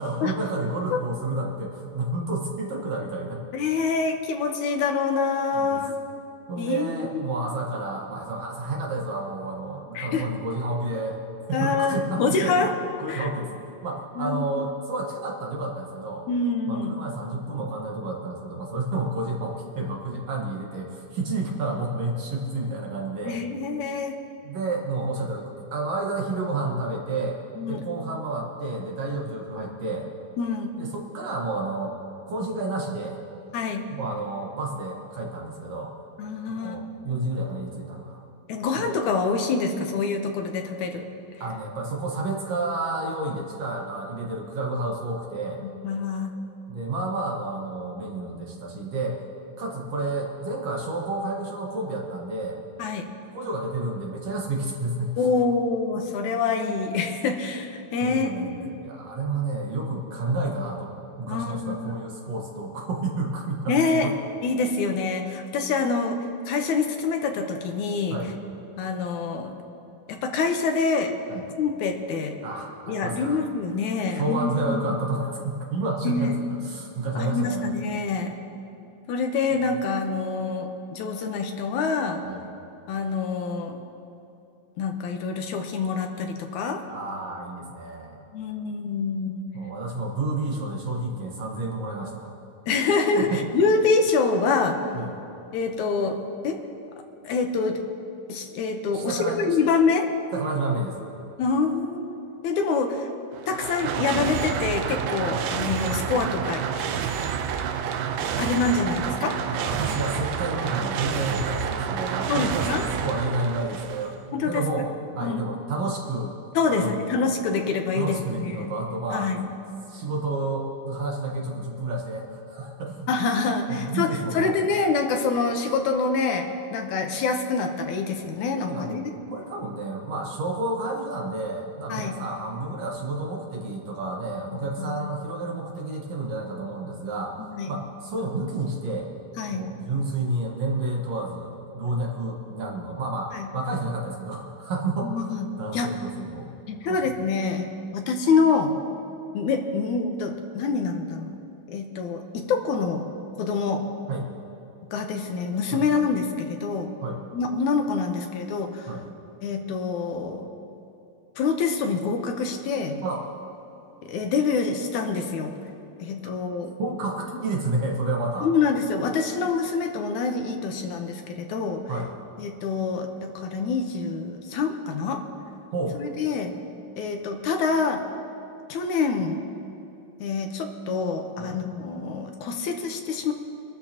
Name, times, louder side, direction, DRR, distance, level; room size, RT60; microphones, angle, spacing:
voice 1, 0.0-3.4 5.5-5.8 6.5-11.2 11.5-12.7 13.0-13.6 13.8-16.3 16.6-23.4 24.4-27.4 27.7-30.1 30.8-32.0 32.3-33.2 33.9-35.9 36.5-38.2 38.7-38.8 41.4-45.6 46.7-49.2 49.6-52.6 53.3-55.2 58.0-64.1 68.1-68.3 71.3-71.4 72.4-73.4 74.1-77.6 82.2-82.4 86.9-88.2 89.5-92.3 93.2-93.4 94.9-95.1 98.9-99.4 100.3-101.1 108.2-108.3 109.3-116.3 116.7-116.9 118.0-119.3 119.9-123.1 123.7-124.7 128.7-129.0 129.3-137.4 137.7-139.1 139.5-146.5 146.8-147.0 154.1-154.3 155.7-155.8 157.0-157.2 158.9-159.0 163.0-163.3 166.2-166.3 166.8-168.5 171.9-172.1 175.7-176.0 181.4-181.6, right 2 dB, 55° right, -1 dB, 2.2 m, -30 dB
voice 2, 3.5-5.9 6.6-7.2 10.0-10.3 11.5-12.7 13.1-13.3 14.2-14.7 16.3-17.0 23.2-24.2 27.6-27.8 30.4-30.7 33.5-33.9 36.2-36.9 38.5-41.1 45.6-46.3 52.8-53.1 55.2-58.7 61.3-61.9 63.7-64.1 64.4-68.2 68.8-69.5 70.1-71.1 71.6-72.4 72.9-74.9 76.0-76.4 77.2-78.4 79.1-82.2 82.9-83.8 84.8-86.8 88.3-89.5 92.7-94.8 95.5-96.6 97.2-97.8 98.3-100.1 101.4-102.2 102.4-103.1 103.5-106.9 108.4-109.6 112.3-112.8 114.3-114.7 115.2-115.4 116.5-118.7 119.1-119.4 123.1-129.0 131.9-132.2 134.8-135.1 137.5-137.7 139.4-139.7 143.3-143.5 145.0-145.5 145.7-145.9 146.7-148.8 149.3-151.4 151.7-153.1 153.4-153.8 154.9-156.9 157.3-158.9 159.4-160.5 161.4-163.0 164.0-165.6 166.0-166.7 168.4-171.8 172.4-175.2 176.0-176.5 177.0-178.0 178.7-179.5 180.2-183.3, left 4 dB, 70° left, 4 dB, 2.3 m, -26 dB
Pistons of Hades, 103.3-114.2, right 8 dB, 85° right, 2.3 m, -29 dB
24.5 x 13.0 x 2.9 m, 2.8 s
omnidirectional pair, 3.8 m